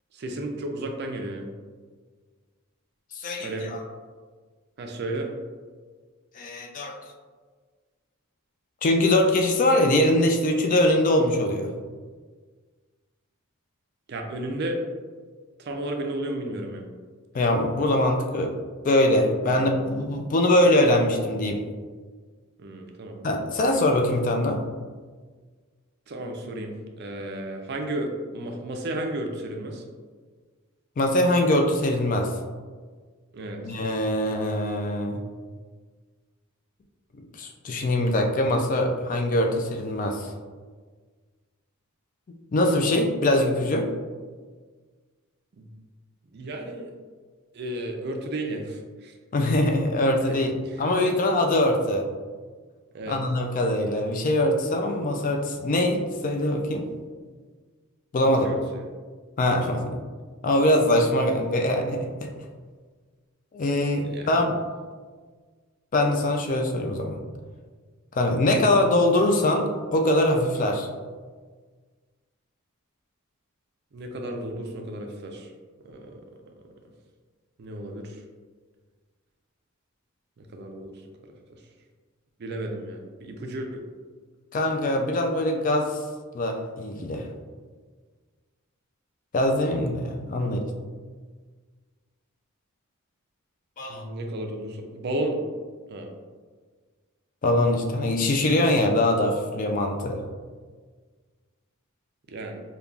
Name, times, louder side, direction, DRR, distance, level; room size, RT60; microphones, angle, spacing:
voice 1, 0.1-1.5 3.4-3.7 4.8-5.3 14.1-14.8 15.6-16.8 19.4-19.7 22.6-23.2 26.1-29.8 33.3-33.8 45.5-45.8 46.3-46.9 47.5-49.2 50.3-50.4 50.6-50.8 52.9-53.2 58.2-58.9 64.0-64.5 73.9-75.5 75.8-76.2 76.5-76.6 77.6-78.2 80.4-81.0 81.5-81.6 82.4-83.8 90.4-90.5 93.9-95.4 95.9-96.1 102.3-102.6, right 1 dB, 50° right, 3 dB, 0.4 m, -33 dB
voice 2, 3.2-3.8 6.4-7.0 8.8-11.7 17.3-18.6 18.8-21.6 23.2-24.6 31.0-32.3 33.6-35.2 37.4-40.3 42.5-43.9 49.3-52.0 53.1-56.9 58.1-58.5 59.4-60.0 60.4-62.3 63.5-64.5 65.9-67.2 68.1-70.9 84.5-86.0 86.3-87.2 89.3-90.6 93.8-94.1 97.4-100.2, left 1 dB, 40° left, 3 dB, 0.3 m, -23 dB
5.2 x 2.3 x 2.3 m, 1.5 s
head